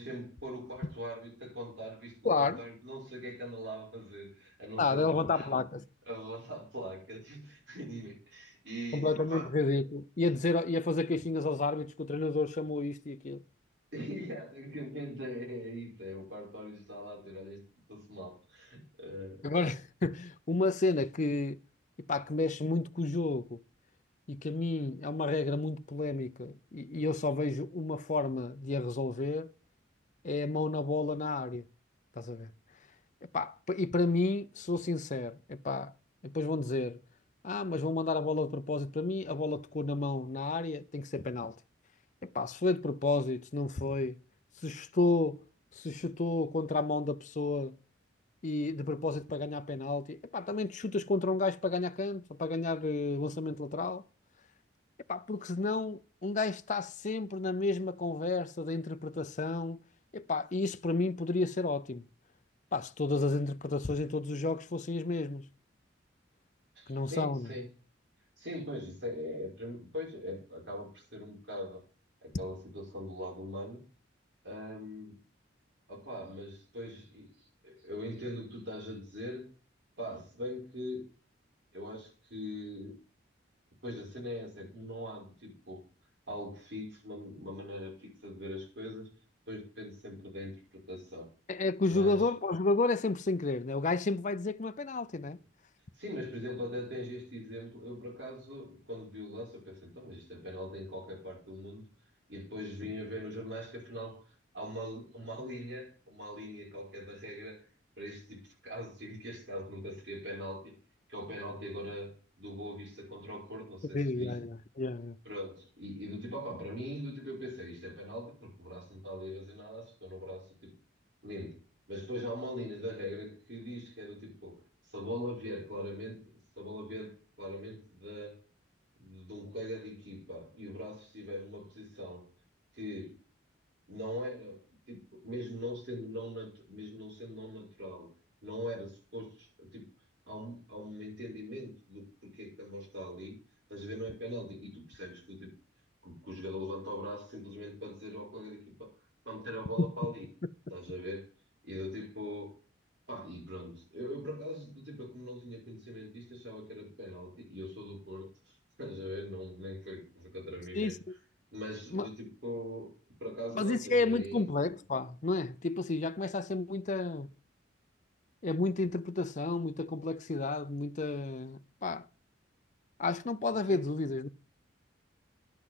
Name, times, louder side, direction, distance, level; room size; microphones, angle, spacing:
voice 1, 0.0-5.5 6.1-9.5 13.9-19.4 66.8-67.6 68.4-71.8 72.2-73.8 74.4-75.2 75.9-77.3 77.6-79.5 80.0-81.0 81.7-83.0 83.8-85.8 86.3-89.1 89.5-91.3 91.9-92.3 96.0-101.9 102.3-104.2 104.5-107.6 108.0-110.8 111.1-114.3 115.2-120.7 121.2-121.6 121.9-124.6 124.9-126.2 126.6-128.4 129.0-132.3 132.7-133.2 133.9-138.1 138.4-139.8 140.3-143.4 143.7-145.5 146.0-148.9 149.3-150.3 150.7-151.3 151.6-152.5 153.1-158.3 158.8-161.0 161.5-162.9 163.2-164.4 173.7-173.9, equal, 60° right, 5.6 m, -42 dB
voice 2, 2.2-2.6 4.8-5.8 8.9-13.4 19.4-21.6 22.1-23.6 24.3-29.5 30.2-31.6 32.2-32.5 33.3-35.9 36.2-37.0 37.4-41.6 42.2-44.2 44.6-45.4 45.7-47.8 48.4-54.0 55.1-59.8 60.1-62.0 62.7-65.5 66.9-67.5 91.5-95.4 113.9-115.2 149.8-149.9 160.7-161.2 161.9-162.1 163.5-167.3 168.4-172.1 173.0-174.3, left 3 dB, 40° left, 0.6 m, -31 dB
11.0 x 5.9 x 6.2 m
head